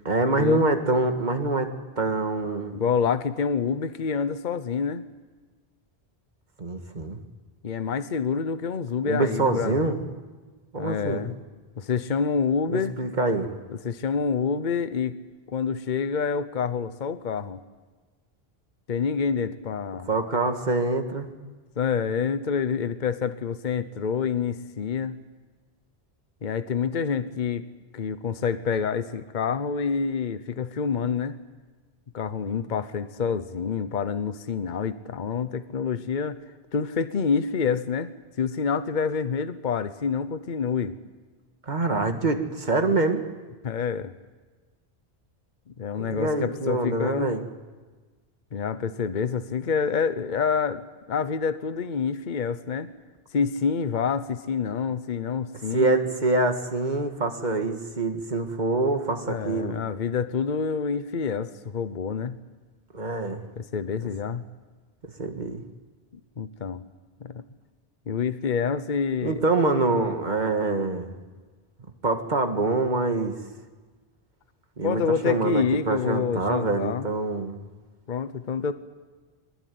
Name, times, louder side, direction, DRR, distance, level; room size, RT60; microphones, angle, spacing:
voice 1, 0.1-2.8 6.6-7.2 9.0-10.0 10.7-11.2 12.7-13.5 20.1-21.3 41.7-43.2 46.0-47.4 55.7-59.8 62.9-63.5 65.2-65.6 69.2-71.1 72.0-73.4 74.8-77.6, right 3 dB, 45° right, 5 dB, 2.0 m, -25 dB
voice 2, 2.7-5.0 7.6-10.0 10.8-11.3 11.8-12.9 13.7-15.1 15.5-17.6 18.9-20.1 21.8-25.2 26.4-27.6 27.9-31.4 32.1-36.4 36.7-38.1 38.4-40.9 43.6-44.1 45.7-47.4 48.5-52.9 53.3-56.0 59.3-62.4 63.6-64.4 66.4-66.8 67.2-67.4 68.1-69.4 74.8-77.1 78.1-78.7, left 6 dB, 50° left, 12 dB, 1.0 m, -27 dB
23.0 x 19.5 x 9.4 m, 1.3 s
omnidirectional pair, 1.1 m